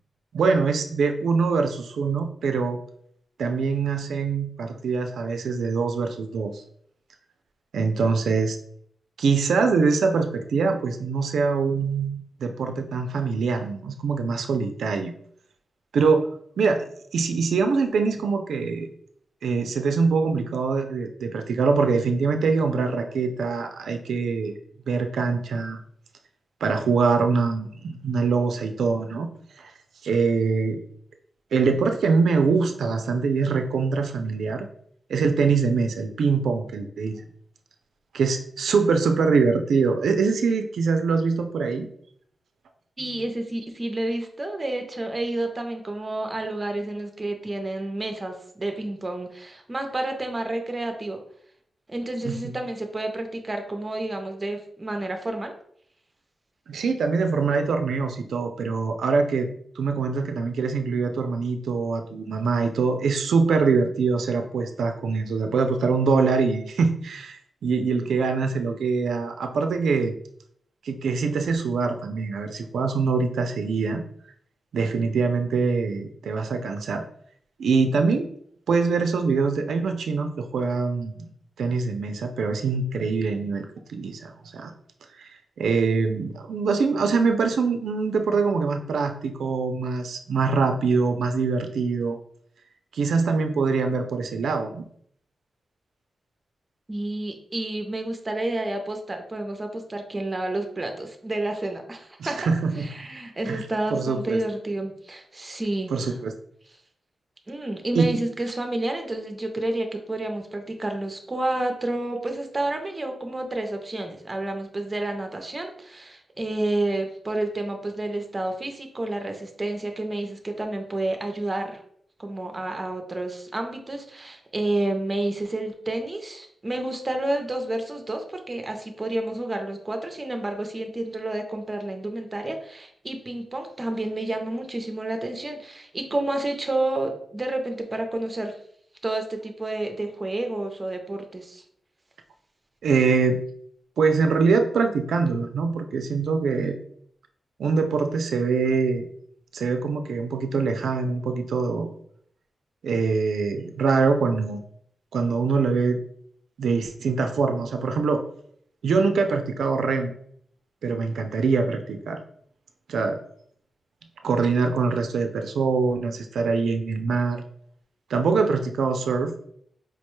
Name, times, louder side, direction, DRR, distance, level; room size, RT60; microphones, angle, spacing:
voice 1, 0.3-2.8 3.4-6.6 7.7-8.6 9.2-15.1 15.9-16.3 16.6-16.8 17.1-18.9 19.4-24.5 24.9-25.8 26.6-29.3 29.6-29.7 30.0-30.8 31.5-34.7 35.1-37.2 38.1-41.9 43.1-43.2 52.2-52.5 56.7-59.5 59.8-70.1 70.8-74.0 74.7-77.0 77.6-78.3 78.7-81.3 81.6-83.7 83.9-84.7 85.2-85.3 85.6-92.2 92.9-94.8 102.2-102.9 103.5-103.6 103.9-104.4 105.9-106.3 107.9-108.1 142.8-143.4 144.0-146.8 147.6-149.1 149.5-151.9 152.8-154.6 155.1-156.0 156.6-158.2 158.8-160.1 160.8-162.2 162.9-163.2 164.2-167.4 168.1-169.3, right 4 dB, 90° right, 5 dB, 0.3 m, -24 dB
voice 2, 43.0-51.2 51.9-55.5 96.9-102.4 102.8-106.2 107.5-121.8 122.2-138.5 139.0-141.6, right 2 dB, 25° right, 5 dB, 0.5 m, -30 dB
4.6 x 2.1 x 3.1 m, 0.66 s
wide cardioid pair, 125°, 0 cm